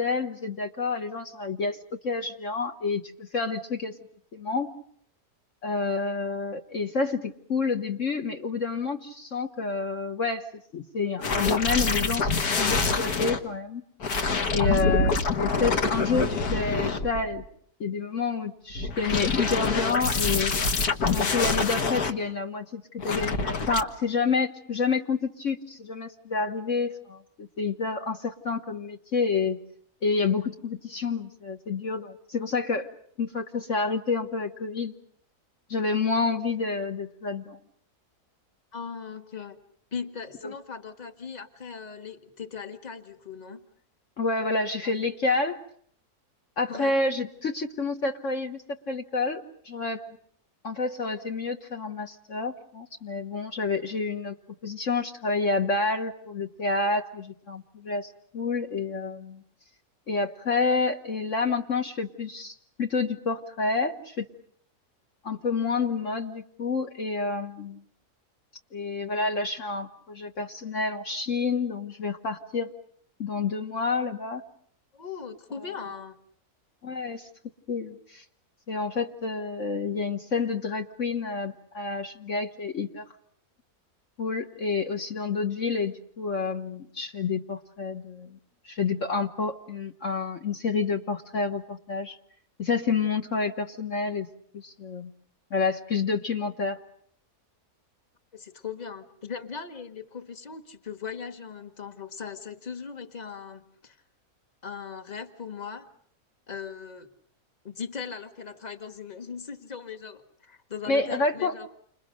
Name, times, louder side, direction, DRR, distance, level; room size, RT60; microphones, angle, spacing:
voice 1, 0.0-1.8 2.0-3.9 4.3-4.7 5.6-10.5 10.7-13.8 14.5-17.4 17.8-20.5 21.1-29.6 30.0-32.9 33.2-34.9 35.7-37.6 44.2-45.6 46.6-50.0 50.6-54.3 54.6-59.4 60.1-64.3 65.2-67.8 68.7-72.7 73.2-74.4 76.8-77.3 77.7-78.2 78.7-83.0 84.2-88.4 88.6-92.2 92.6-94.3 94.5-95.1 95.5-96.8 110.9-111.5, left 4 dB, 55° left, 4 dB, 1.6 m, -29 dB
sound 1, 11.2-13.4 14.0-17.4 18.7-22.1 23.0-23.8, left 3 dB, 75° left, 2.1 m, -26 dB
voice 2, 14.5-14.9 38.7-39.6 39.9-43.7 44.8-45.1 46.7-46.9 74.9-76.2 98.3-104.0 104.6-105.9 106.5-107.1 107.6-111.7, left 6 dB, 25° left, 7 dB, 1.7 m, -39 dB
29.5 x 26.5 x 6.5 m, 0.64 s
omnidirectional pair, 1.6 m